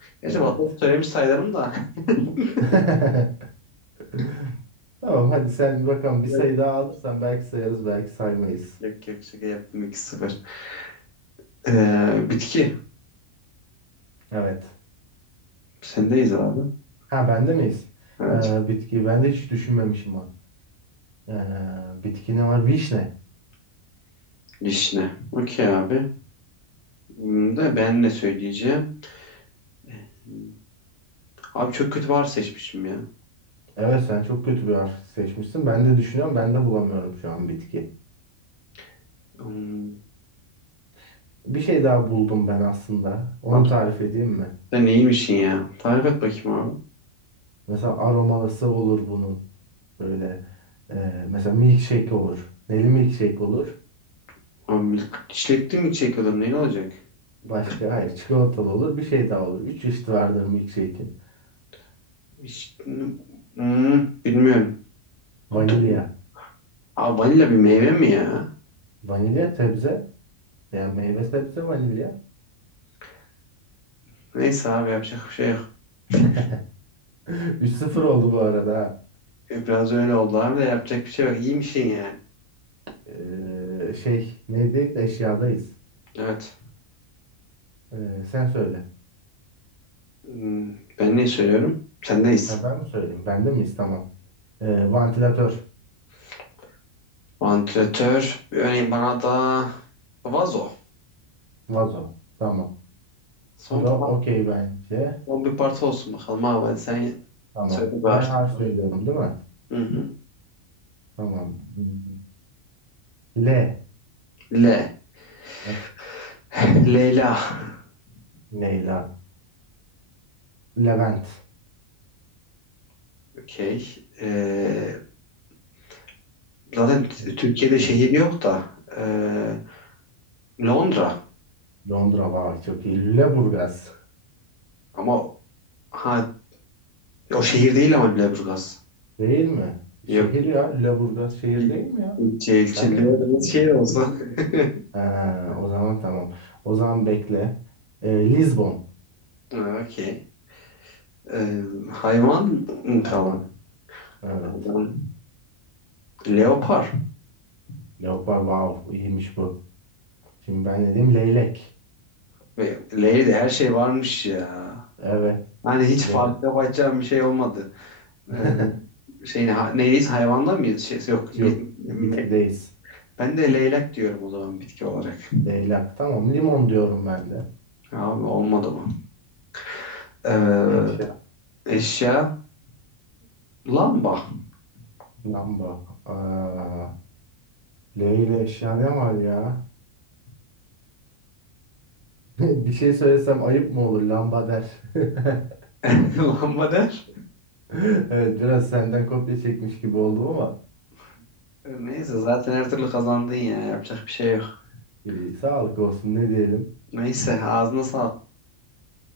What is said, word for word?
Neyse bak of söylemiş sayılırım da. Tamam hadi sen bakalım bir sayı daha alırsan belki sayarız belki saymayız. Yok yok şaka yaptım iki sıfır. Ee, bitki. Evet. Sendeyiz abi. Ha bende miyiz? Evet. Ee, bitki ben de hiç düşünmemişim o. Ee, bitki ne var? Vişne. Vişne. Okey abi. Bunu da ben ne söyleyeceğim? Abi çok kötü var seçmişim ya. Evet sen çok kötü bir harf seçmişsin. Ben de düşünüyorum ben de bulamıyorum şu an bitki. Hmm, Bir şey daha buldum ben aslında. Onu Abi tarif edeyim mi? sen iyiymişsin ya. Tarif et bakayım abi. Mesela aromalısı olur bunun. Böyle e, mesela milkshake olur. Neli milkshake olur. Abi milk, çilekli mi çekiyorlar ne olacak? Başka hayır çikolatalı olur. Bir şey daha olur. Üç çeşit vardır milkshake'in. Hiç, hmm, bilmiyorum. Vanilya. Abi vanilya bir meyve mi ya? Vanilya sebze. Yani meyve sebze vanilya. Neyse abi yapacak bir şey yok. Üç sıfır oldu bu arada. Ha. E, Biraz öyle oldu abi de yapacak bir şey yok. İyiymişsin yani. Ee, şey neydi? Eşyadayız. Evet. Ee, sen söyle. Hmm, ben ne söylüyorum? Ha, Sendeyiz. ben mi söyleyeyim? Ben de miyiz? Tamam. Ee, vantilatör. Vantilatör. Örneğin bana da vazo. Vazo. Tamam. Bu Son, da pa- okey bence. son bir parça olsun bakalım abi. Hadi sen Tamam. söyle Ben var. harf söylüyorum değil mi? Hı hı. Tamam. L. L. Leyla. Leyla. Levent. Okey. Ee, zaten t- Türkiye'de şehir yok da. Ee, Londra. Londra var. Çok iyi. Lüleburgaz. Ama ha o şehir değil ama Lüleburgaz. Değil mi? Yok. Şehir ya. Lüleburgaz şehir değil mi ya? İlçe ilçe Ben mi yanlış? Lüleburgaz şehir olsa. Ha, o zaman tamam. O zaman bekle. Ee, Lizbon. Ha, okey. Ee, hayvan mı kalan? Evet. Leopar. Leopar wow. iyiymiş bu. Şimdi ben ne diyeyim? Leylek. Ve L'de her şey varmış ya. Evet. Hani hiç Le farklı yapacağım bir şey olmadı. Ee, şey ha- neyiz hayvanda mıyız? Şey, yok. Yok. bi- me- Bitkideyiz. Ben de leylek diyorum o zaman bitki olarak. Leylak. Tamam. Limon diyorum ben de. Abi olmadı bu. Ee, Eşya. eşya lamba. Lamba. Aa, L ile eşya ne var ya? Bir şey söylesem ayıp mı olur? Lamba der. Lamba der. Evet, biraz senden kopya çekmiş gibi oldum ama Neyse zaten her türlü kazandın ya. Yapacak bir şey yok. iyi, sağlık olsun ne diyelim. Neyse ağzına sağlık.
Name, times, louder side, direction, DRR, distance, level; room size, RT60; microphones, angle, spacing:
voice 1, 0.2-2.6 6.3-6.4 8.8-9.1 9.4-10.9 11.6-12.8 15.8-16.7 18.2-18.4 24.6-26.0 27.2-29.4 29.9-30.5 31.5-33.0 39.4-39.9 43.5-43.6 44.7-46.7 54.7-55.0 55.3-56.9 57.7-57.8 62.4-63.1 63.6-64.7 65.5-65.6 65.9-66.0 67.0-68.5 73.0-73.1 74.3-75.6 76.1-76.4 79.5-82.1 86.1-86.5 90.2-91.7 92.0-92.5 96.2-96.4 97.4-99.8 100.2-100.7 103.6-104.1 105.3-107.1 107.7-108.3 109.7-110.1 114.5-114.9 115.4-117.8 123.5-125.0 125.9-126.0 126.7-129.8 130.6-131.2 134.9-135.3 135.9-136.2 137.3-138.7 140.1-140.2 141.5-141.7 142.2-144.7 149.5-150.2 150.5-150.6 151.3-153.3 153.9-154.1 154.4-155.0 156.2-156.9 162.6-164.8 165.6-168.0 168.3-168.7 169.2-171.5 171.8-172.2 173.2-175.4 177.9-178.9 179.5-180.9 181.7-182.3 183.7-184.4 195.8-197.0 201.6-204.6 206.9-208.1, left 2 dB, 70° left, 1 dB, 1.4 m, -21 dB
voice 2, 2.6-3.3 4.1-4.6 5.0-8.7 14.3-14.7 17.1-17.8 18.3-20.3 21.3-23.1 33.8-37.8 41.0-41.1 41.4-44.5 47.7-49.4 50.0-50.4 50.9-53.7 57.4-61.1 65.5-66.0 69.0-70.0 70.7-72.2 76.2-76.3 77.3-78.9 83.1-85.6 87.9-88.8 92.5-94.0 94.6-95.6 101.7-102.1 102.4-102.7 103.7-105.2 107.5-109.4 111.2-112.2 113.4-113.8 115.6-115.7 118.5-119.1 120.8-121.4 131.8-134.0 139.2-139.8 140.1-142.2 142.8-143.6 144.9-147.5 148.0-148.8 153.0-153.4 154.2-154.5 158.0-159.5 160.5-161.7 165.0-165.4 166.0-166.3 168.3-168.7 171.4-171.6 171.9-172.6 175.4-177.5 180.7-181.1 185.2-185.8 186.1-186.9 188.0-189.6 192.4-195.5 197.7-200.6 205.0-206.7, right 3 dB, 35° right, -1 dB, 0.9 m, -22 dB
3.5 x 3.2 x 2.8 m, 0.33 s
omnidirectional pair, 1.4 m